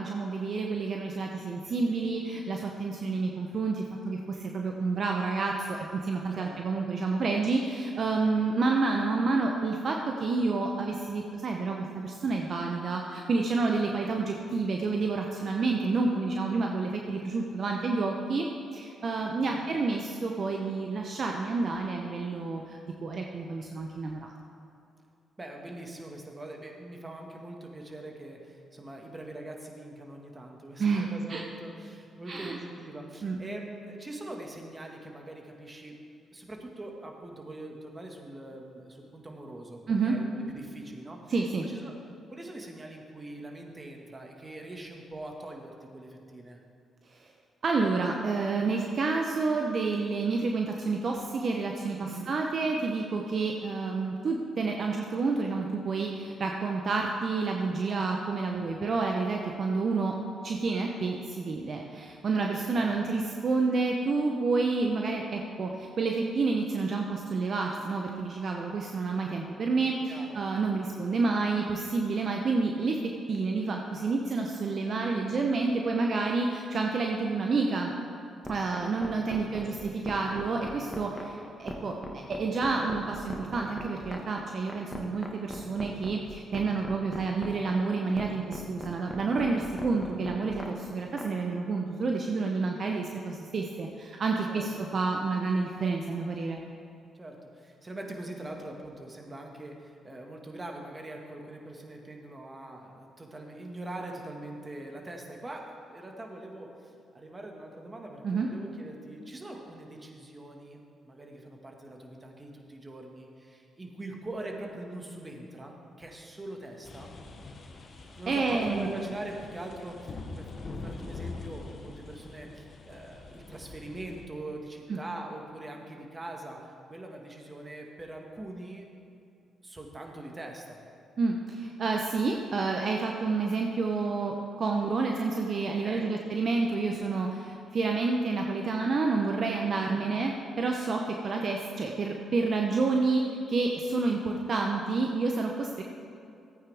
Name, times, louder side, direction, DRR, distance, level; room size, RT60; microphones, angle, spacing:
voice 1, 0.0-18.5 18.7-24.3 30.8-31.0 31.3-31.4 32.3-32.6 33.2-33.4 39.9-40.2 41.3-41.6 47.6-60.1 60.4-73.0 73.3-77.9 78.5-96.6 108.2-108.5 118.3-118.9 124.9-125.0 131.2-145.8, right 3 dB, 55° right, 1 dB, 0.9 m, -29 dB
voice 2, 6.3-6.6 13.9-14.0 19.5-19.7 25.4-36.0 36.3-41.3 41.6-41.9 42.3-46.6 52.0-52.3 62.5-62.9 70.1-70.4 79.4-79.8 94.5-94.7 97.1-117.1 118.2-128.8 129.6-130.8 135.7-136.2 139.8-140.2, right 1 dB, 30° right, 1 dB, 1.8 m, -43 dB
sound 1, 78.4-91.3, left 1 dB, 5° left, 1.7 m, -39 dB
sound 2, 116.8-124.3, left 3 dB, 55° left, 1.1 m, -44 dB
14.5 x 8.8 x 3.6 m, 2.5 s
hypercardioid pair, 45°, 0 cm